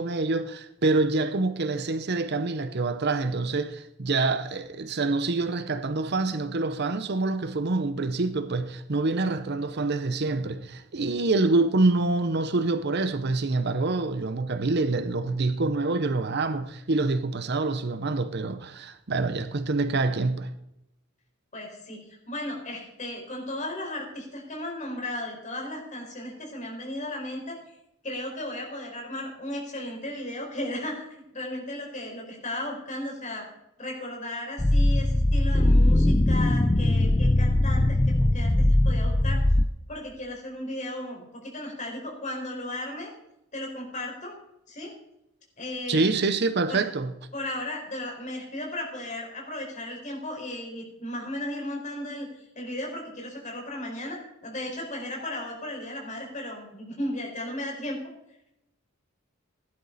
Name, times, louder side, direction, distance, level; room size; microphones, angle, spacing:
voice 1, 0.0-20.5 45.9-47.1, right 3 dB, 50° right, 0.7 m, -26 dB
voice 2, 21.5-27.8 28.0-33.4 33.8-38.5 38.8-39.4 39.9-43.1 43.5-44.3 44.7-44.9 45.6-46.1 46.7-46.8 47.3-58.0, left 1 dB, 35° left, 5.0 m, -35 dB
sound 1, 34.6-39.6, left 1 dB, 15° left, 0.5 m, -21 dB
17.0 x 11.5 x 4.1 m
head